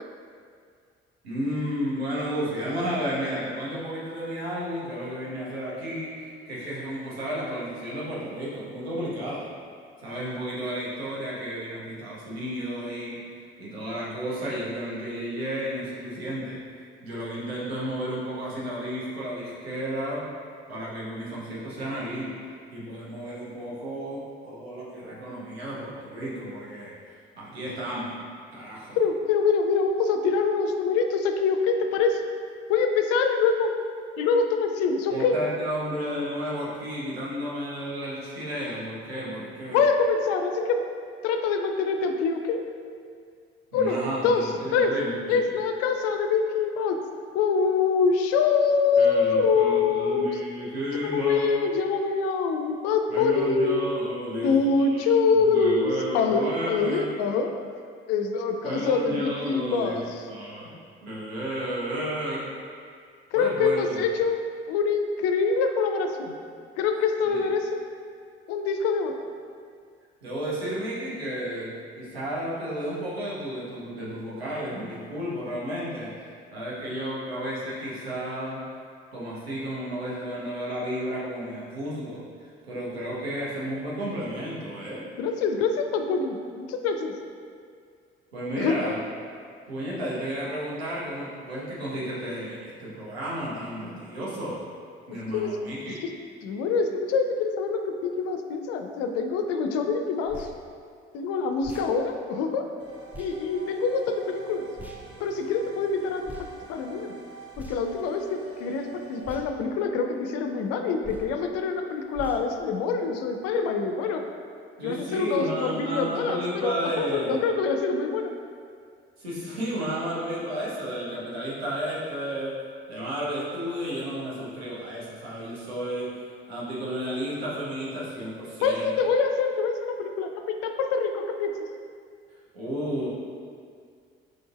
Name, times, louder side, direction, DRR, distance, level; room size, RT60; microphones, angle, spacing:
voice 1, 1.2-6.1 6.4-9.5 10.0-13.2 13.6-16.6 17.0-20.3 20.7-22.3 22.7-28.2 28.5-29.0 35.1-39.8 43.7-45.4 49.0-51.7 53.1-57.1 58.6-60.7 61.0-62.5 63.3-64.0 67.2-67.4 70.2-76.3 76.5-78.6 79.1-82.2 82.7-85.0 88.3-89.0 89.7-94.7 95.1-96.0 114.8-117.4 119.2-122.6 122.9-128.9 132.5-133.1, equal, 80° right, -7 dB, 0.9 m, -32 dB
voice 2, 29.0-32.2 32.7-33.7 34.2-35.4 39.7-40.8 41.2-42.6 43.7-44.9 45.3-47.0 47.3-50.3 51.0-53.8 54.4-57.5 58.1-60.0 63.3-66.3 66.8-67.8 68.5-69.2 85.2-87.1 88.6-88.8 95.1-95.5 96.4-100.5 101.1-102.7 103.2-104.6 105.2-106.2 106.7-107.1 107.6-114.2 114.8-118.3 128.6-131.6, left 5 dB, 55° left, 5 dB, 0.4 m, -25 dB
sound 1, 100.3-100.5 101.6-101.9 103.1-103.3 104.8-105.0 106.2-106.5 107.5-108.0 109.2-109.5 111.0-111.3 112.1-112.4, equal, 5° right, 0.4 m, -41 dB
sound 2, 102.8-109.4, right 4 dB, 45° right, 1.0 m, -47 dB
5.0 x 3.7 x 2.4 m, 2.1 s
figure-of-eight pair, 45°, 31 cm